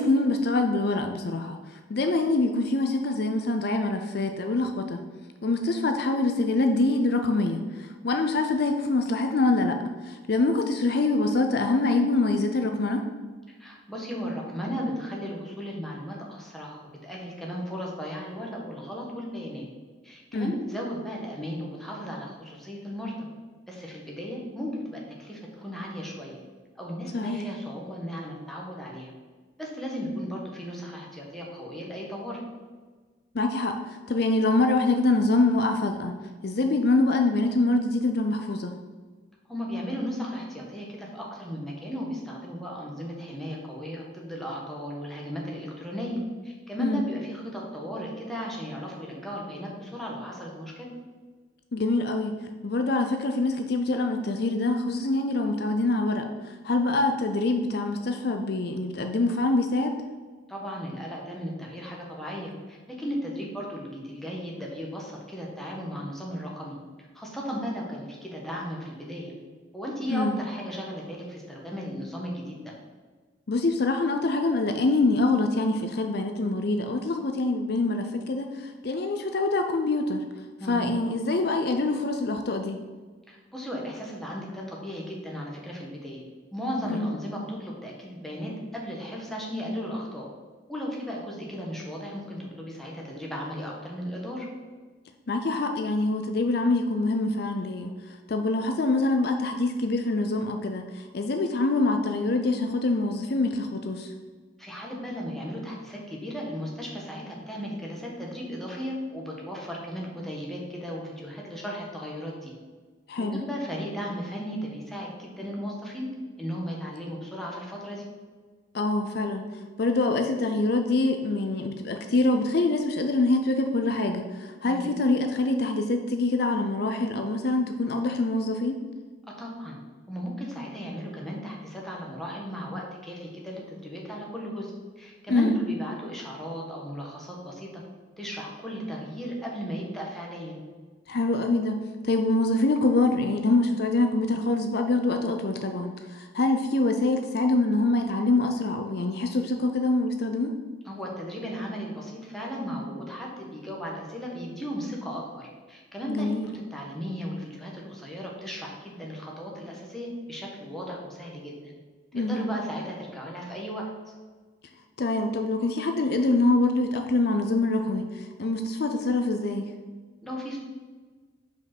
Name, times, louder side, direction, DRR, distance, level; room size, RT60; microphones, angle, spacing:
voice 1, 0.0-1.6 1.9-5.0 5.4-9.8 10.0-13.0 20.3-20.5 27.1-27.4 33.3-36.1 36.4-38.7 46.8-47.0 51.7-52.3 52.6-56.3 56.6-60.0 70.1-70.4 73.5-80.3 80.6-82.8 86.9-87.1 95.3-97.9 98.3-104.1 113.1-113.4 118.7-119.4 119.8-128.8 135.3-135.6 141.1-141.8 142.0-150.5 156.1-156.5 162.1-162.5 165.0-169.7, left 2 dB, 60° left, 6 dB, 0.5 m, -25 dB
voice 2, 13.6-19.6 20.0-23.1 23.7-26.4 26.8-29.1 29.6-32.4 39.5-50.9 60.5-69.3 69.7-72.7 80.6-80.9 83.3-86.2 86.5-90.3 90.7-94.5 104.6-112.5 113.2-116.1 116.4-118.0 124.6-124.9 129.4-129.8 130.1-134.7 135.0-137.8 138.2-140.6 150.8-161.7 162.1-163.9 170.2-170.6, equal, ahead, -3 dB, 1.5 m, -35 dB
5.4 x 5.1 x 6.0 m, 1.4 s
head